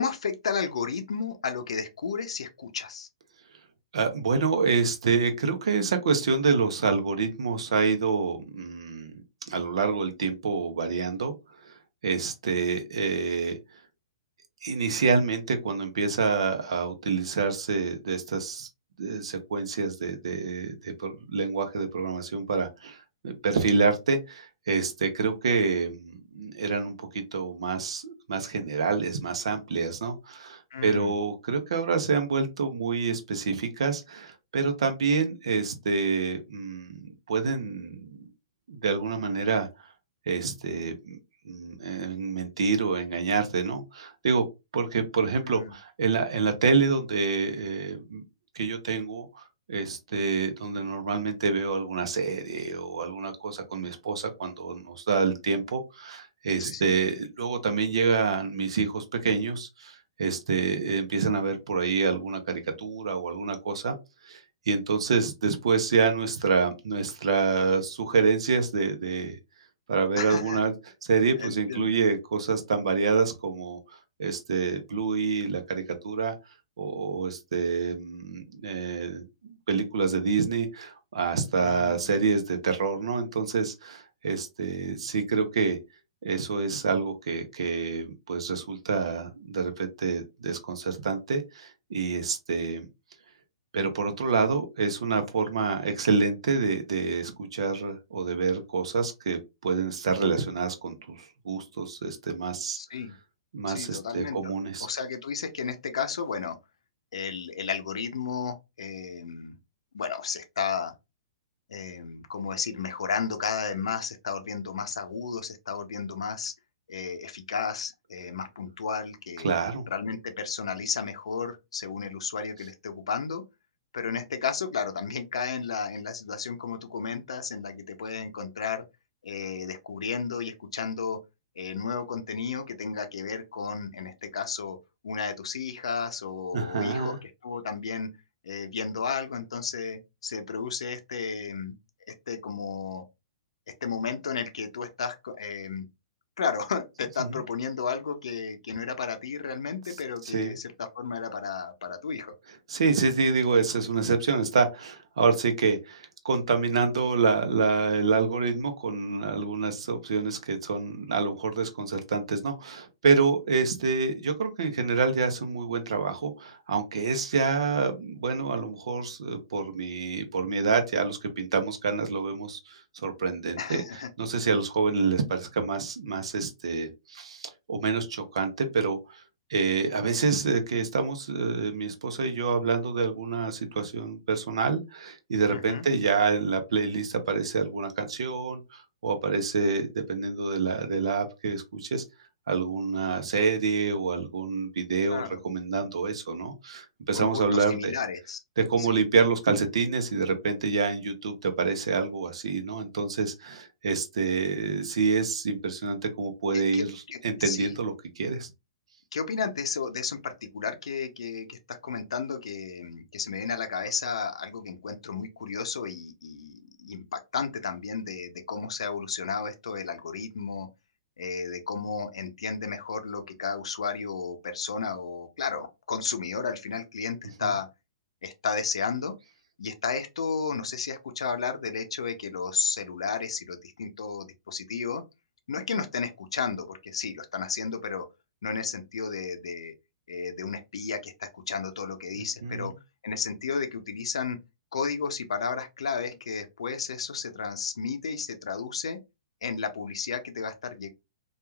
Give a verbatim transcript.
¿Cómo afecta el algoritmo a lo que descubres y escuchas? Ah, bueno, este, creo que esa cuestión de los algoritmos ha ido, mm, a lo largo del tiempo variando. Este, eh, inicialmente, cuando empieza a utilizarse de estas, eh, secuencias de de de pro lenguaje de programación para, eh, perfilarte, este, creo que, mm, eran un poquito más más generales, más amplias, ¿no? Mm, Pero creo que ahora se han vuelto muy específicas, pero también, este, mm, pueden de alguna manera, este, mm, eh, mentir o engañarte, ¿no? Digo, porque, por ejemplo, mm, en la en la tele donde, eh, mm, que yo tengo, este, donde normalmente veo alguna serie o alguna cosa con mi esposa cuando nos da el tiempo, sí, sí. este, luego también llegan mis hijos pequeños, este, empiezan a ver por ahí alguna caricatura o alguna cosa, y entonces después ya nuestra nuestras sugerencias de de para ver alguna serie, pues Entiendo. incluye cosas tan variadas como, este, Bluey, la caricatura, o o, este, mm, eh, películas de Disney, hasta Ujú. series de terror, ¿no? Entonces, este, sí creo que eso es algo que que, pues, resulta de repente desconcertante y, este, pero por otro lado, es una forma excelente de de escuchar o de ver cosas que pueden estar relacionadas con tus gustos, este, más Sí, sí, más, este, totalmente. O comunes. sea que tú dices que en este caso, bueno, el, el algoritmo, em, bueno, se está, em, ¿cómo decir?, mejorando cada vez más, se está volviendo más agudo, se está volviendo más eh, eficaz, eh, más puntual, que Claro, realmente personaliza mejor según el usuario que le esté ocupando. Pero en este caso, claro, también cae en la, en la situación como tú comentas, en la que te puedes encontrar eh, descubriendo y escuchando eh, nuevo contenido que tenga que ver con, en este caso, una de tus hijas o, o hijos ajá, que estuvo también eh, viendo algo. Entonces se produce este, este como este momento en el que tú estás, co- em, claro, te estás ujú, proponiendo algo que, que no era para ti realmente, pero que de sí. cierta forma era para, para tu hijo. Sí, sí, sí, digo, esa es una excepción. Está ahora sí que contaminando la la el algoritmo con algunas opciones que son a lo mejor desconcertantes, ¿no? Pero, este, yo creo que en general ya hace un muy buen trabajo, aunque es ya, bueno, a lo mejor s por mi por mi edad, ya los que pintamos canas lo vemos sorprendente. No sé si a los jóvenes les parezca más más, este, o menos chocante, pero, eh, a veces, eh, que estamos, eh, mi esposa y yo hablando de alguna situación personal, y de Ujú. repente ya en la playlist aparece alguna canción, o aparece, dependiendo de la de la app que escuches, alguna serie o algún video Claro, recomendando eso, ¿no? con Empezamos a gustos hablar de similares. de cómo Sí. limpiar los calcetines y de repente ya en YouTube te aparece algo así, ¿no? Entonces, este, sí es impresionante cómo ¿Qué, puede ir qué- qué- entendiendo sí. lo que quieres. ¿Qué opinas de eso, de eso en particular que, que- que estás comentando? Que, que se me viene a la cabeza algo que encuentro muy curioso y, y impactante también de, de cómo se ha evolucionado esto del algoritmo, eh, de cómo entiende mejor lo que cada usuario o persona o, claro, consumidor, al final cliente Ujú. está, está deseando. Y está esto, no sé si has escuchado hablar del hecho de que los celulares y los distintos dispositivos, no es que no estén escuchando, porque sí, lo están haciendo, pero no en el sentido de, de, eh, de un espía que está escuchando todo lo que dices, pero Ujú. en el sentido de que utilizan códigos y palabras claves que después eso se transmite y se traduce en la publicidad que te va a estar llegando.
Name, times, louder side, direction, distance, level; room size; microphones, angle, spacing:
voice 1, 0.0-3.1 30.7-31.1 45.5-45.7 56.6-57.0 70.2-70.6 71.4-71.9 81.6-82.1 102.7-103.2 103.7-104.5 104.8-106.6 107.1-109.6 109.9-110.9 111.7-116.5 116.9-119.5 119.9-123.4 123.9-128.8 129.2-131.2 131.6-134.8 135.0-138.1 138.4-141.7 142.3-143.0 143.8-145.8 146.4-152.3 173.6-174.1 185.5-185.9 195.1-195.4 197.1-198.4 198.8-199.0 206.5-207.2 207.4-207.8 209.1-220.7 221.2-227.7 228.2-229.1 229.6-235.0 235.5-238.1 238.4-239.7 240.1-242.7 243.0-244.4 244.7-249.0 249.4-250.9, left 5 dB, 85° left, 0.5 m, -33 dB
voice 2, 3.9-9.1 9.5-11.3 11.6-11.7 12.0-13.6 14.6-18.7 19.0-23.0 23.2-38.2 38.7-39.7 40.3-41.2 41.4-44.4 44.7-48.2 48.5-49.4 49.7-64.0 64.2-69.4 69.9-70.7 71.0-73.8 74.2-76.3 76.8-85.8 86.2-92.8 93.7-102.8 103.5-104.9 119.4-119.9 136.5-137.2 147.2-147.3 150.3-150.5 152.7-173.8 174.2-179.2 179.5-192.0 192.5-197.9 198.6-208.5 227.4-227.5 242.1-242.7, right 5 dB, 80° right, 0.6 m, -27 dB
3.0 x 2.3 x 2.3 m
hypercardioid pair, 140°, 3 cm